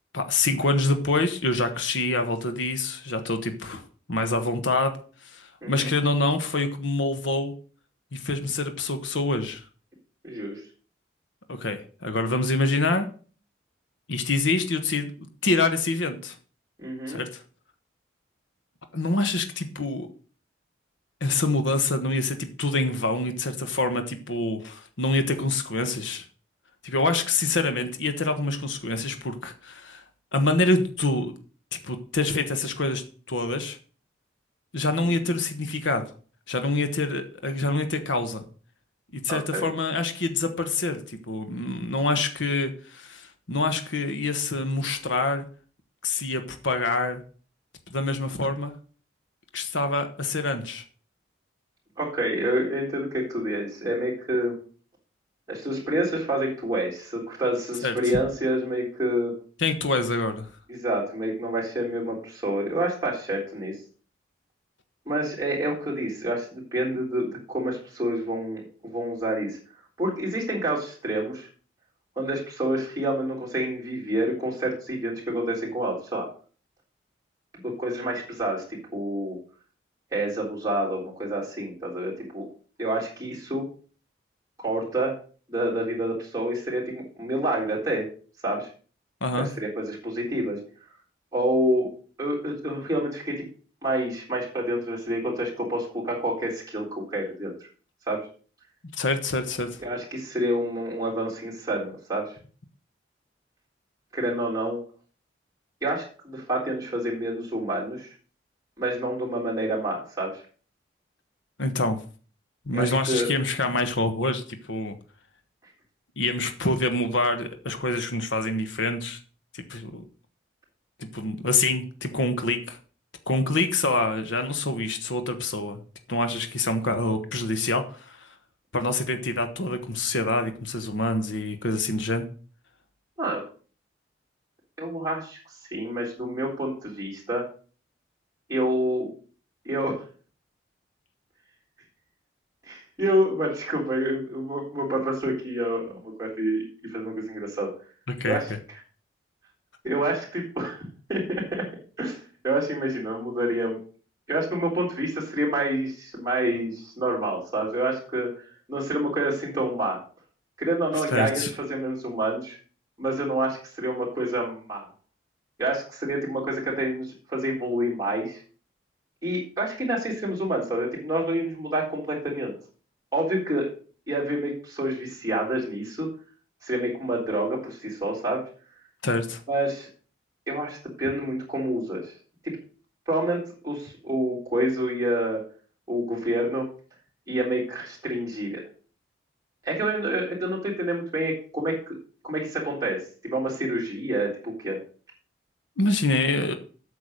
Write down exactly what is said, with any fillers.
Pá, cinco anos depois, eu já cresci à volta disso, já estou tipo mais à vontade, mas Uhum. querendo ou não, foi o que me moldou e fez-me ser a pessoa que sou hoje. Justo. Ok, agora vamos imaginar, isto existe e eu decido tirar esse evento, Uhum. certo? Não achas que tipo essa mudança não ia ser tipo tudo em vão e de certa forma tipo não ia ter consequências? Tipo, eu acho que sinceramente ia ter algumas consequências porque a maneira de tu tipo teres feito essas coisas todas já não ia ter o significado, já não ia ter, já não ia ter causa. E de certa Ok. forma acho que ia desaparecer. Tipo, não acho que, não acho que ia-se mostrar que se ia propagar tipo, da mesma forma que estava a ser antes. Ok, eu, eu entendo o que é que tu dizes. É meio que as tuas experiências fazem que tu és. Se cortares essas Certo. experiências, meio que. Quem é que tu és agora? Exato, meio que não vais ser a mesma pessoa. Eu acho que estás certo nisso. Mas é, é o que eu disse. Eu acho que depende de, de como as pessoas vão, vão usar isso. Porque existem casos extremos onde as pessoas realmente não conseguem viver com certos eventos que acontecem com elas. Sei lá, coisas mais pesadas, tipo és abusado ou uma coisa assim, estás a ver? Tipo, eu acho que isso corta da, da vida da pessoa e seria tipo um milagre até, sabes? Eu acho que Aham. seria coisas positivas. Ou eu, eu- eu realmente fiquei tipo, mais, mais para dentro dessa ideia quanto acho que eu posso colocar qualquer skill que eu quero dentro, sabes? Certo, certo, certo. Eu acho que isso seria um, um avanço insano, sabes? Querendo ou não, eu acho que de facto ia nos fazer menos humanos, mas não de uma maneira má, sabes? Então, Eu mas não acho achas que que íamos ficar mais robôs? Tipo, íamos poder mudar as coisas que nos fazem diferentes? Tipo, tipo assim, tipo com um clique. Tipo, com um clique, sei lá, já não sou isto, sou outra pessoa. Tipo, não achas que isso é um bocado prejudicial para a nossa identidade toda como sociedade e como seres humanos e coisas assim do género? ah, eu acho que sim, mas do meu ponto de vista, eu, eu, eu, mas desculpa, eu- o meu o meu pai passou aqui ao, ao meu quarto e, e fez uma coisa engraçada. Ok, Eu acho, ok. eu acho que tipo, eu acho que imagina, eu mudaria, eu acho que do meu ponto de vista seria mais, mais normal, sabes? Eu acho que não seria uma coisa assim tão má. Querendo ou não, já ia-nos Certo. fazer menos humanos, mas eu não acho que seria uma coisa má. Eu acho que seria tipo, uma coisa que até nos fazer evoluir mais. E eu acho que ainda assim seremos humanos, sabe? Tipo, nós não íamos mudar completamente. Óbvio que ia haver meio que pessoas viciadas nisso, seria meio que uma droga por si só, sabes? Certo. Mas eu acho que depende muito como usas. Tipo, provavelmente o, o coisa ia, o governo ia meio que restringir. É que eu ainda, eu ainda não estou a entender muito bem como é que, como é que isso acontece. Tipo, é uma cirurgia, tipo o quê? Imagina.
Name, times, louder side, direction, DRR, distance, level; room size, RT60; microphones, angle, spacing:
voice 1, 0.1-3.8 4.1-4.9 5.2-7.5 8.1-9.6 11.5-13.1 14.1-16.4 17.1-17.4 18.9-20.1 21.2-26.2 26.8-30.0 30.3-31.3 31.7-33.8 34.7-36.0 36.5-38.5 39.1-45.4 46.0-47.2 47.9-48.7 49.5-50.8 57.8-57.9 59.6-60.5 89.2-89.5 99.0-99.8 111.6-112.0 112.7-115.0 116.2-119.2 119.5-120.0 121.0-122.8 123.3-125.8 126.1-128.3 128.7-132.2 148.1-148.4 161.1-161.5 179.0-179.4 195.8-196.5, left 2 dB, 90° left, 8 dB, 1.3 m, -26 dB
voice 2, 10.2-10.6 16.8-17.2 35.2-35.3 39.3-39.7 52.0-54.6 55.5-59.4 60.7-63.8 65.1-68.6 68.9-69.6 70.0-71.5 72.2-76.3 77.5-79.4 80.1-82.5 82.8-83.7 84.6-85.1 85.5-88.1 88.4-88.7 89.3-90.6 91.3-91.9 92.2-93.5 93.8-97.5 98.1-98.2 99.8-102.4 104.1-104.8 105.8-108.1 108.8-110.4 112.7-113.3 133.2-133.4 134.8-137.4 138.5-139.1 139.7-140.0 142.7-147.7 148.2-148.5 149.8-150.8 151.1-151.7 152.0-153.8 154.3-160.0 160.6-162.6 163.0-164.9 165.6-168.4 169.2-172.6 173.1-173.7 174.1-176.1 176.6-178.4 179.5-179.9 180.5-182.1 183.1-185.4 185.9-186.7 187.3-188.6 189.6-192.0 192.2-194.8, right 1 dB, 15° right, -5 dB, 3.6 m, -28 dB
8.5 x 6.9 x 6.5 m, 0.40 s
head